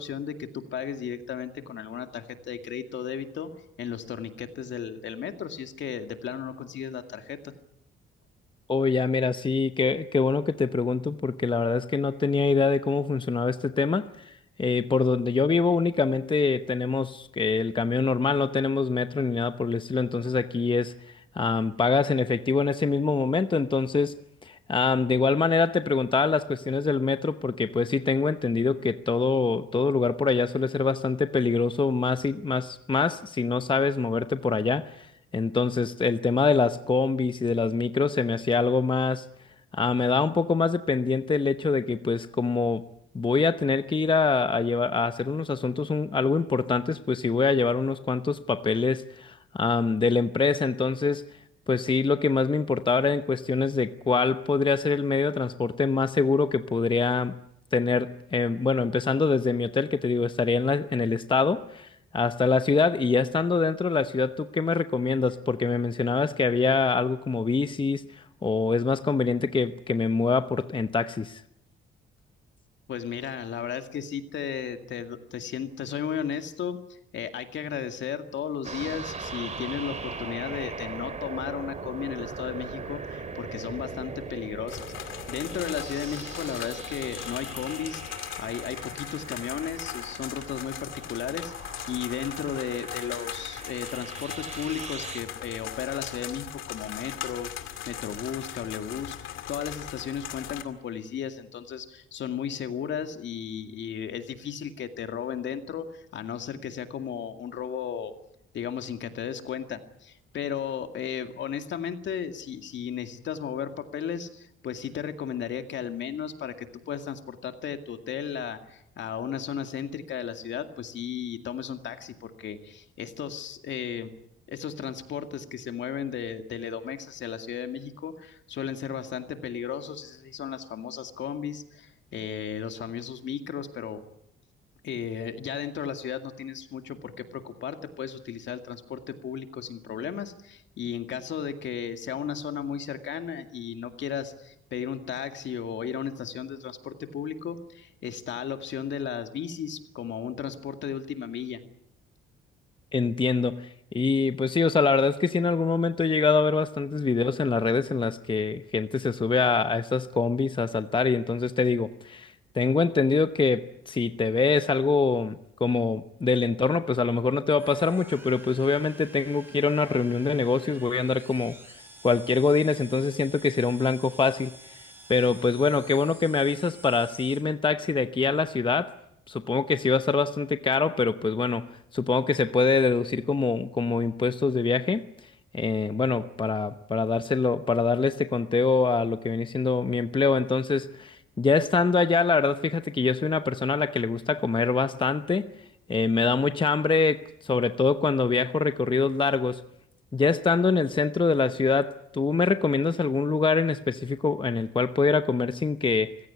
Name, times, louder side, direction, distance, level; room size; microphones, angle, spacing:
voice 1, 0.0-7.5 72.9-84.9 85.3-88.0 88.4-91.5 91.9-97.5 97.9-108.1 108.5-124.1 124.5-134.0 134.8-151.6, left 8 dB, 65° left, 2.2 m, -34 dB
voice 2, 8.7-20.9 21.3-39.3 39.7-42.9 43.1-51.3 51.7-57.4 57.7-71.4 152.9-171.6 172.0-174.5 175.1-179.0 179.3-185.1 185.5-195.5 195.9-199.6 200.1-206.2, left 4 dB, 25° left, 0.9 m, -25 dB
sound 1, 78.6-95.2, right 4 dB, 35° right, 3.0 m, -40 dB
sound 2, 84.7-100.6, left 11 dB, 85° left, 2.3 m, -39 dB
sound 3, 167.6-177.4, right 1 dB, 10° right, 6.5 m, -49 dB
25.5 x 16.0 x 9.7 m
cardioid pair, 90°, 20 cm